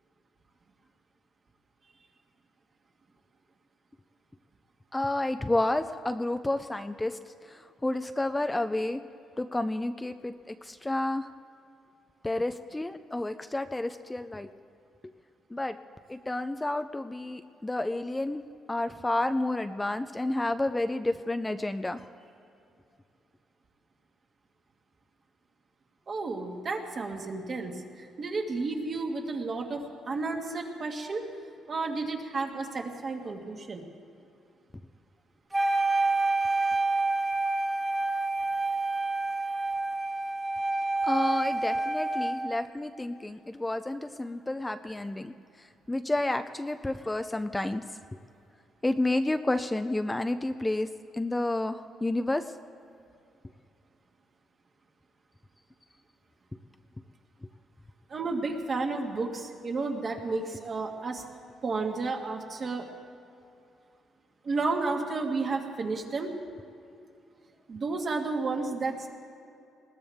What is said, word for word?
Uh, it was a group of scientists who discovered a way to communicate with extra terrestrial oh extraterrestrial life. But it turns out to be the alien are far more advanced and have a very different agenda. Oh, that sounds intense. Did it leave you with a lot of unanswered question or did it have a satisfying conclusion? Uh, it definitely left me thinking it wasn't a simple happy ending, which I actually prefer sometimes. It made you question humanity place in the universe. I'm a big fan of books, you know, that makes uh, us ponder after long after we have finished them. Those are the ones that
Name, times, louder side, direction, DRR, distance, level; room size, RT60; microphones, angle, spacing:
voice 1, 4.9-7.2 7.5-9.0 9.4-11.3 12.2-14.5 15.5-15.8 16.1-18.4 18.7-22.0 41.0-45.3 45.9-47.8 48.8-50.9 51.2-52.4, left 2 dB, 15° left, 9 dB, 0.5 m, -30 dB
voice 2, 26.1-29.8 30.1-31.2 31.7-33.9 58.1-61.2 61.6-62.9 64.4-66.3 67.7-69.2, right 3 dB, 45° right, 2 dB, 1.8 m, -32 dB
Wind instrument woodwind instrument, 35.5-42.5, right 2 dB, 15° right, 1.4 m, -28 dB
20.5 x 17.5 x 3.5 m, 2.6 s
cardioid pair, 90°, 0 cm